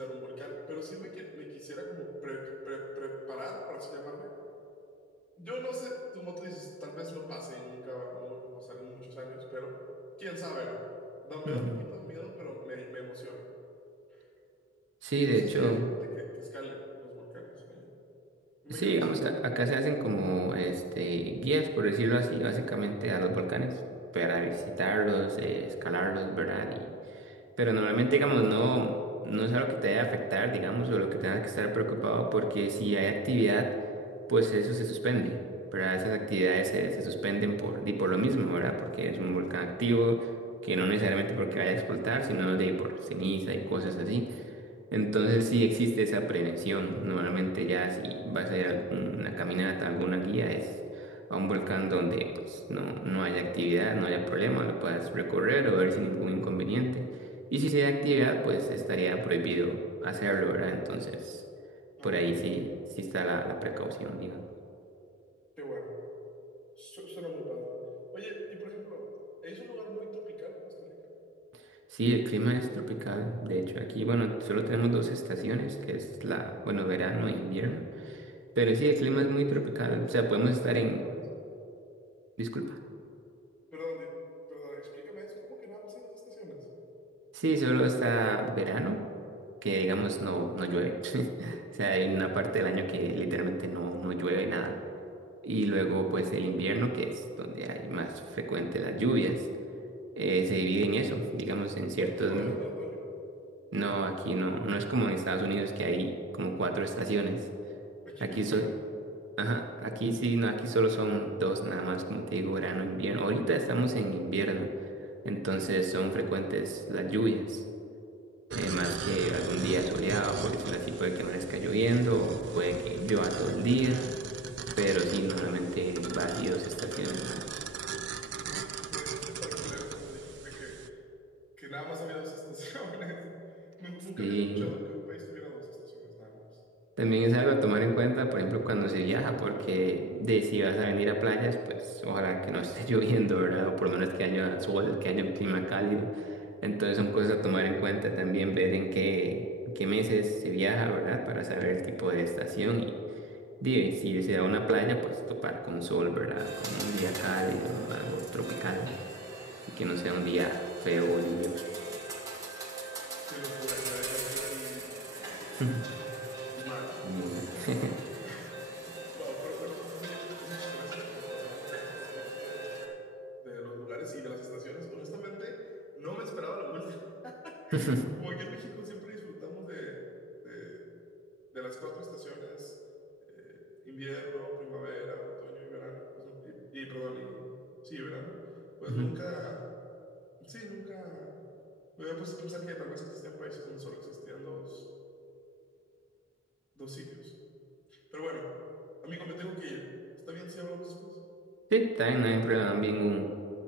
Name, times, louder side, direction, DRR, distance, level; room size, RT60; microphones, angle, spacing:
voice 1, 0.0-4.3 5.4-9.7 10.2-10.8 11.2-13.4 15.2-15.8 16.1-17.9 18.6-19.2 62.0-62.5 65.6-65.9 66.8-67.7 68.1-69.0 69.4-71.0 81.0-81.4 83.7-84.1 84.5-86.6 101.9-103.1 108.0-108.7 128.4-130.7 131.6-133.2 133.8-136.5 163.3-165.0 166.5-167.0 167.3-167.7 168.2-168.6 169.1-172.7 173.4-180.0 180.4-180.8 181.5-182.7 183.3-187.5 187.8-188.3 188.8-189.7 190.4-191.4 192.0-194.9 196.8-197.3 197.9-198.5 199.0-199.9 200.3-201.2, equal, 5° left, -5 dB, 2.6 m, -42 dB
voice 2, 15.0-15.8 18.8-23.7 24.1-26.9 27.3-28.9 29.2-33.7 34.3-35.4 35.7-40.3 40.6-44.4 44.9-57.0 57.5-61.4 62.0-62.7 63.0-64.4 71.9-78.3 78.6-81.0 82.4-82.8 87.3-89.0 89.6-94.7 95.4-99.4 100.2-102.5 103.7-107.4 108.2-108.7 109.4-114.7 115.2-117.6 118.5-124.0 124.8-127.5 134.2-134.7 137.0-141.6 141.8-149.4 149.8-152.9 153.6-159.0 159.8-161.6 165.5-165.8 167.0-167.9 177.7-178.0 189.0-189.1 201.7-203.3, right 2 dB, 85° right, 5 dB, 0.8 m, -29 dB
sound 1, 118.5-130.9, right 6 dB, 70° right, 0.5 m, -39 dB
sound 2, 156.4-172.9, right 3 dB, 20° right, 1.6 m, -41 dB
16.0 x 12.5 x 3.0 m, 2.8 s
head